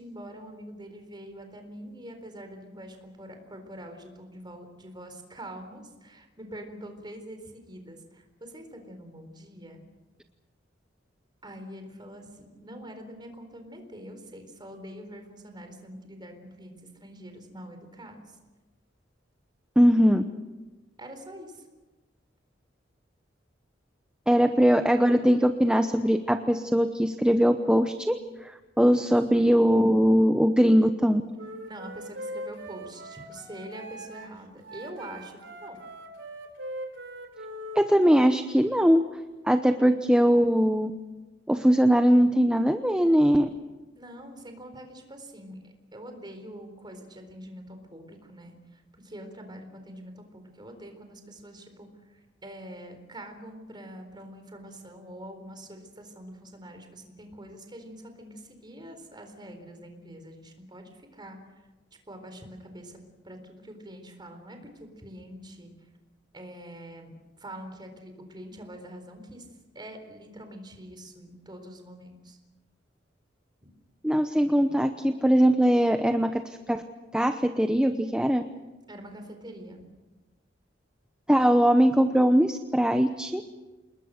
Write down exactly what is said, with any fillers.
embora, um amigo dele veio até mim e, apesar da linguagem compora- corporal e de um tom de, vo- de voz calmos, me perguntou três vezes seguidas: Você está tendo um bom dia? Aí ele falou assim: Não era da minha conta me meter, eu sei, só odeio ver funcionários tendo que lidar com clientes estrangeiros mal educados. Uhum. Era só isso. Era pra eu. Agora eu tenho que opinar sobre a pessoa que escreveu o post ou sobre o, o gringo Tom? Não, a pessoa que escreveu o post, tipo, se ele é a pessoa errada. Eu acho que não. Eu também acho que não. Até porque o, o funcionário não tem nada a ver, né? Não, sem contar que, tipo assim, eu odeio coisa de atendimento ao público, né? Porque eu trabalho com atendimento ao público. Eu odeio quando as pessoas, tipo, é, cagam pra, pra uma informação ou alguma solicitação do funcionário. Tipo assim, tem coisas que a gente só tem que seguir as, as regras da empresa. A gente não pode ficar, tipo, abaixando a cabeça pra tudo que o cliente fala. Não é porque o cliente é, falam que a cli- o cliente é a voz da razão, que is- é literalmente isso em todos os momentos. Não, sem contar que, por exemplo, é- era uma cate- ca- cafeteria, o que que era? Era uma cafeteria. Tá, o homem comprou uma Sprite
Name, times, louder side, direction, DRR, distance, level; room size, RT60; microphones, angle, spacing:
voice 1, 0.0-9.8 11.4-18.4 21.0-21.6 28.8-29.0 29.3-29.5 31.7-35.8 43.9-51.9 52.1-61.6 62.1-63.0 63.2-65.7 66.3-69.5 69.7-72.4 78.9-79.8, right 1 dB, 25° right, 6 dB, 4.1 m, -44 dB
voice 2, 19.8-20.2 24.3-28.5 28.8-31.2 37.7-39.0 39.4-40.9 41.5-43.5 74.0-76.4 76.7-76.8 77.1-78.4 81.3-83.4, equal, 5° right, 7 dB, 0.8 m, -21 dB
Wind instrument woodwind instrument, 31.4-37.9, equal, 80° right, 3.5 m, -41 dB
28.5 x 20.5 x 6.7 m, 1.2 s
head